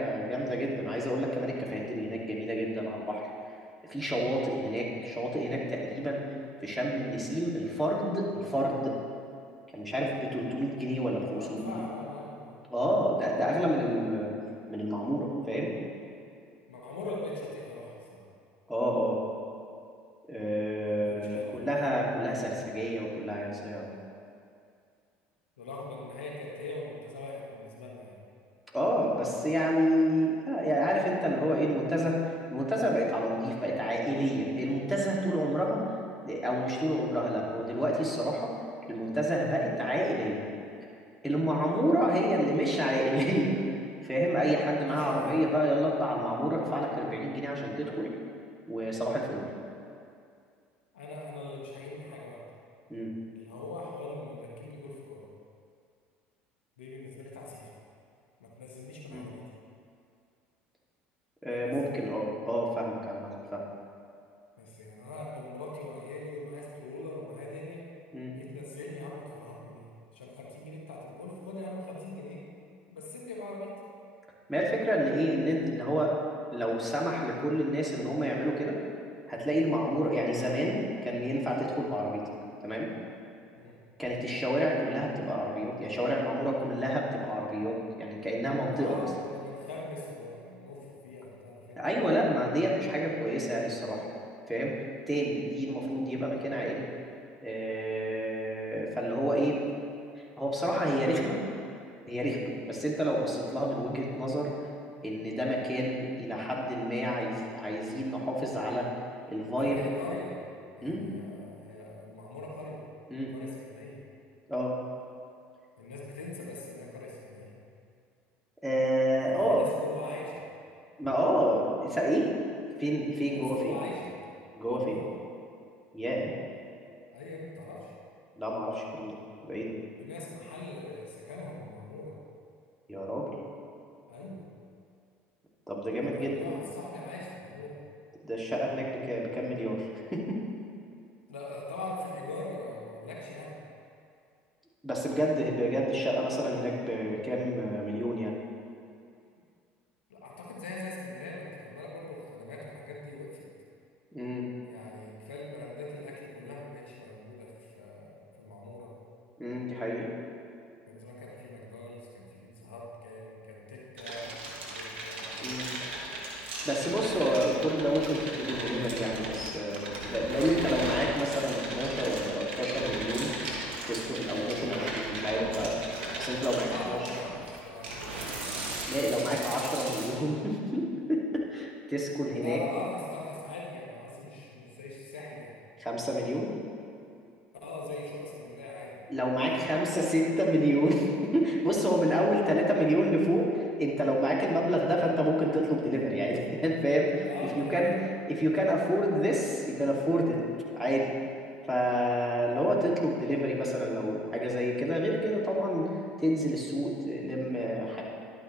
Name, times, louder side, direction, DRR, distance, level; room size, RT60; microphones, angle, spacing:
voice 1, 0.0-3.2 3.9-6.2 6.6-8.9 9.7-11.7 12.7-14.3 14.7-15.7 18.7-19.2 20.3-23.9 28.7-35.8 36.3-38.5 38.8-40.4 41.2-43.5 44.0-48.1 48.7-49.5 52.9-53.1 59.1-59.3 61.4-63.6 68.1-68.3 74.5-76.1 76.5-78.8 79.3-82.2 82.6-82.9 84.0-89.1 91.8-94.0 94.5-94.7 95.1-96.8 97.4-99.6 100.4-101.4 102.1-104.5 105.0-108.9 109.3-109.8 110.8-111.0 113.1-113.3 114.5-114.7 118.6-119.6 121.0-122.4 122.8-123.7 124.6-125.0 125.9-126.3 128.4-129.2 129.5-129.7 132.9-133.3 135.7-136.4 138.2-140.4 144.8-148.3 154.1-154.5 159.4-160.1 165.4-165.7 166.6-173.3 173.9-175.8 176.2-177.0 178.9-182.6 185.8-186.6 189.1-197.9 198.3-200.4 200.7-201.1 201.7-205.9 206.2-208.0, equal, ahead, -5 dB, 2.6 m, -29 dB
voice 2, 11.3-12.6 16.7-18.2 20.8-21.7 25.6-28.2 44.9-45.4 50.9-52.4 53.3-55.2 56.8-57.7 58.4-59.4 61.5-61.9 64.6-67.9 68.3-72.4 72.9-73.7 83.5-83.7 88.7-91.8 109.5-110.4 110.8-112.8 113.3-114.0 115.8-117.5 119.2-120.4 123.2-124.1 124.6-125.1 127.1-127.9 130.0-132.2 134.1-134.4 136.0-137.8 141.3-143.6 150.1-153.5 154.6-158.9 160.9-165.6 166.6-167.2 176.6-178.2 182.4-185.5 187.6-189.0 189.5-189.6 197.2-198.0, left 2 dB, 90° left, -2 dB, 1.3 m, -41 dB
sound 1, 164.0-180.1, right 2 dB, 90° right, 1.4 m, -37 dB
11.5 x 9.6 x 3.3 m, 2.3 s
hypercardioid pair, 70°, 6 cm